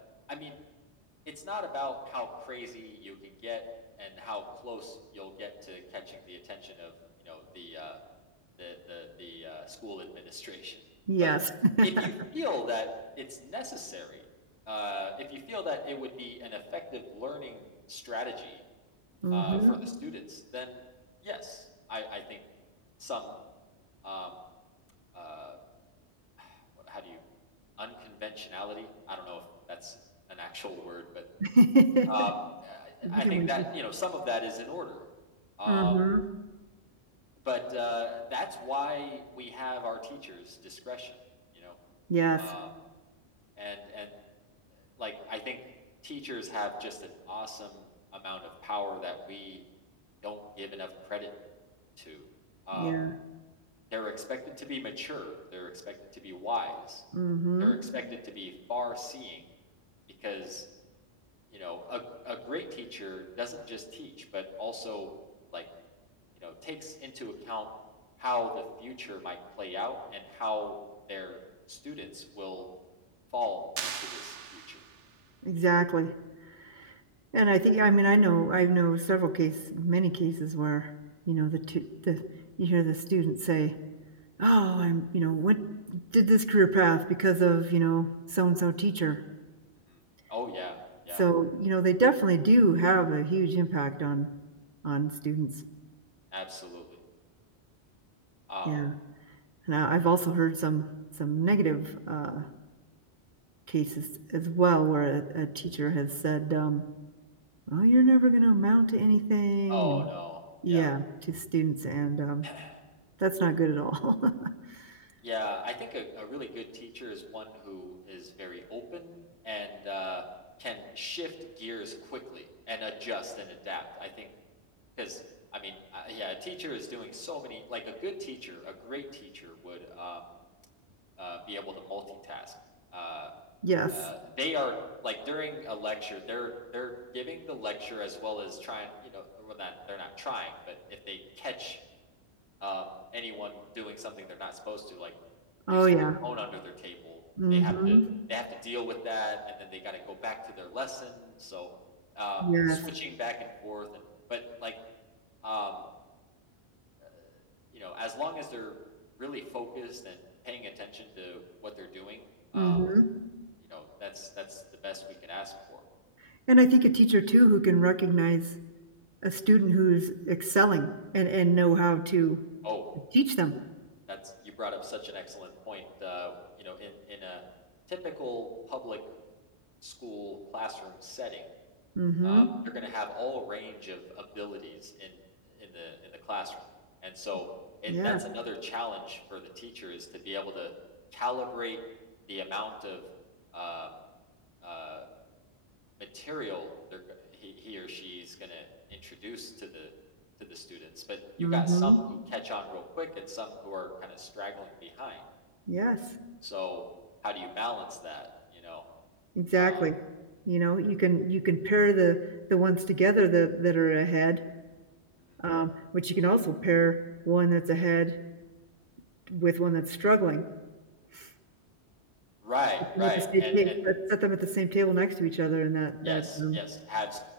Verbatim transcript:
I mean, it's not about how crazy you can get and how close you'll get to catching the attention of, you know, the uh, the the, the uh, school administration. Yes. If you feel that it's necessary, uh, if you feel that it would be an effective learning strategy uh, mm-hmm. for the students, then yes, I, I think some, um, uh, how do you, unconventionality, I don't know if that's an actual word, but um, I think that, you know, some of that is in order. Um, mm-hmm. But uh, that's why we have our teachers' discretion, you know? Yes. Um, and, and like, I think teachers have just an awesome amount of power that we don't give enough credit to. Um, yeah. They're expected to be mature. They're expected to be wise. Mm-hmm. They're expected to be far-seeing because, you know, a, a great teacher doesn't just teach, but also, like, you know, takes into account how the future might play out and how their students will fall into this future. Exactly. And I think, I mean, I know, I know several cases, many cases where, you know, the, the you hear the students say, oh, I'm, you know, went, did this career path because of, you know, so-and-so teacher. Oh, yeah, yeah. So, you know, they definitely do have a huge impact on, on students. Absolutely. Um, yeah. And I've also heard some, some negative uh, cases as well where a, a teacher has said, um, oh, you're never going to amount to anything. Oh, no. Yeah, yeah to students, and um, that's not good at all. Yeah, I think a, a really good teacher is one who is very open and uh, can shift gears quickly and adjust and adapt. I think, because, I mean, uh, yeah, a teacher is doing so many, like a good teacher, a great teacher would um, uh, be able to multitask. Uh, Yes. Uh, they are, like, during a lecture, they're they're giving the lecture as well as trying, you know, well, not, they're not trying, but if they catch uh, anyone doing something they're not supposed to, like, oh, yeah. their phone under their table, mm-hmm. they have to they have to deal with that, and then they got to go back to their lesson. So um, yes. switching back and forth, and but like, um, you know, as long as they're really focused and paying attention to what they're doing. Um, mm-hmm. You know, that's that's the best we can ask for. And I think a teacher too who can recognize a student who's excelling and, and know how to oh, teach them. That's you brought up such an excellent point. Uh, you know, in, in a typical public school classroom setting, mm-hmm. um, you're going to have all range of abilities in in the in the classroom, and so it, yeah. that's another challenge for the teacher is to be able to calibrate the amount of uh, uh, material he, he or she is going to introduce to the to the students, but you got mm-hmm. some who catch on real quick and some who are kind of straggling behind. Yes. So how do you balance that? You know. Exactly. Um, you know, you can you can pair the the ones together that that are ahead, um, but you can also pair one that's ahead with one that's struggling. Right, right. And, and, set them at the same table next to each other, and that. Yes, that, um, yes. Have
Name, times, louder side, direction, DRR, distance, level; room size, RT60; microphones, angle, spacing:
voice 1, 1.4-3.6 4.0-6.9 7.2-8.0 8.6-10.8 11.2-11.3 11.8-12.9 13.2-14.2 14.7-18.6 19.3-19.8 20.0-20.8 21.2-22.4 23.0-23.4 24.0-24.4 25.1-25.6 26.4-26.6 26.8-27.2 27.8-29.4 29.7-29.9 30.3-31.2 32.1-32.4 32.6-35.0 35.6-36.1 37.4-41.1 41.5-41.8 42.4-42.7 43.6-44.2 45.0-45.6 46.0-47.9 48.1-49.6 50.2-51.3 52.0-52.2 52.7-53.0 53.9-57.0 57.6-59.4 60.2-60.6 61.5-65.1 65.5-65.6 66.4-67.7 68.2-70.8 71.1-71.4 71.7-72.7 73.3-74.8 89.9-90.0 90.3-90.8 91.1-91.2 96.3-97.0 98.5-98.8 105.4-105.5 109.7-110.4 110.7-110.9 112.4-112.8 115.2-120.2 120.6-124.3 125.0-125.2 125.5-130.2 131.2-132.5 132.9-133.3 133.9-134.8 135.0-140.7 141.1-141.8 142.6-145.1 145.7-146.0 146.2-147.2 147.5-148.0 148.3-151.7 152.1-154.0 154.3-154.7 155.4-155.8 157.0-157.4 157.7-158.7 159.2-160.2 160.4-162.3 162.5-162.8 163.7-165.8 172.6-172.9 174.1-177.4 177.9-179.0 179.8-181.4 182.2-182.4 182.7-185.2 185.5-186.6 187.0-187.5 187.8-190.7 191.1-191.8 192.3-193.0 193.5-193.9 194.6-195.1 196.1-199.9 200.5-202.0 202.3-205.2 206.4-206.8 207.2-208.3 208.5-208.8 209.5-209.9 215.3-215.4 222.4-223.8 226.0-227.2, left 2 dB, 70° left, 3 dB, 3.0 m, -38 dB
voice 2, 11.1-11.4 11.8-12.1 19.2-19.7 31.4-32.1 33.0-33.5 35.7-36.2 42.1-42.4 52.8-53.1 57.1-57.8 75.4-76.1 76.6-76.9 77.3-80.9 81.3-82.2 82.6-83.7 84.4-85.6 85.9-89.2 91.2-94.3 94.8-95.5 98.6-98.9 99.7-100.8 101.2-102.5 103.7-106.8 107.7-110.0 110.6-112.5 113.2-114.5 114.8-114.9 133.6-134.0 145.7-146.2 147.4-148.0 152.4-152.8 162.5-163.1 166.5-168.5 169.2-170.9 171.1-172.4 173.1-173.5 182.0-182.5 187.9-188.2 201.4-202.0 205.7-206.0 209.4-210.0 210.5-212.2 212.5-214.4 215.4-217.0 217.3-218.2 219.3-220.4 221.1-221.3 223.0-226.6, right 3 dB, 45° right, 10 dB, 1.2 m, -25 dB
sound 1, 73.8-75.3, right 7 dB, 85° right, 1.3 m, -39 dB
26.5 x 15.0 x 8.9 m, 1.2 s
omnidirectional pair, 1.2 m